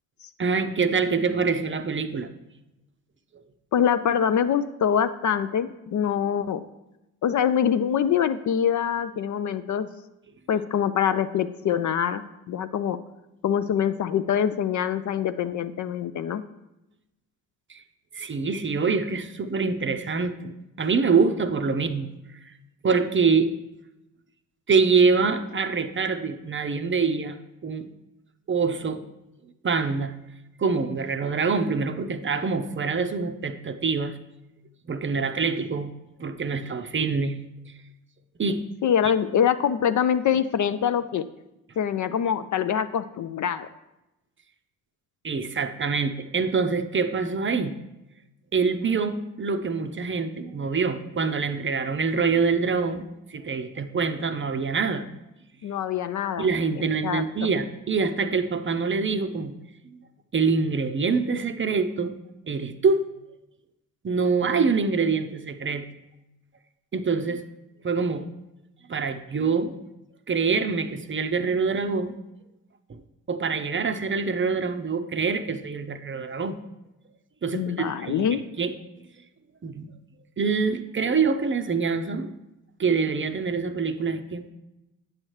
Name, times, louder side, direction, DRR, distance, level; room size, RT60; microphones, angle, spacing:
voice 1, 0.4-2.3 17.7-17.8 18.1-22.1 22.8-23.5 24.7-27.4 27.6-27.9 28.5-29.0 29.6-30.1 30.6-34.2 34.9-35.9 36.2-37.4 38.4-38.6 45.2-47.7 48.5-55.1 56.4-59.5 60.3-62.2 62.5-63.0 64.0-65.8 66.9-67.4 67.8-68.3 68.9-69.7 70.3-72.1 72.9-73.0 73.3-76.6 77.4-78.7 79.6-79.9 80.4-82.3 82.8-84.4, right 5 dB, 30° right, 8 dB, 0.6 m, -25 dB
voice 2, 3.7-6.6 7.2-9.9 10.5-13.0 13.4-16.4 38.8-41.2 41.8-43.7 55.6-56.5 57.0-57.5 77.5-78.4, left 8 dB, 45° left, 12 dB, 0.4 m, -24 dB
8.6 x 6.3 x 3.1 m, 0.93 s
hypercardioid pair, 45°, 42 cm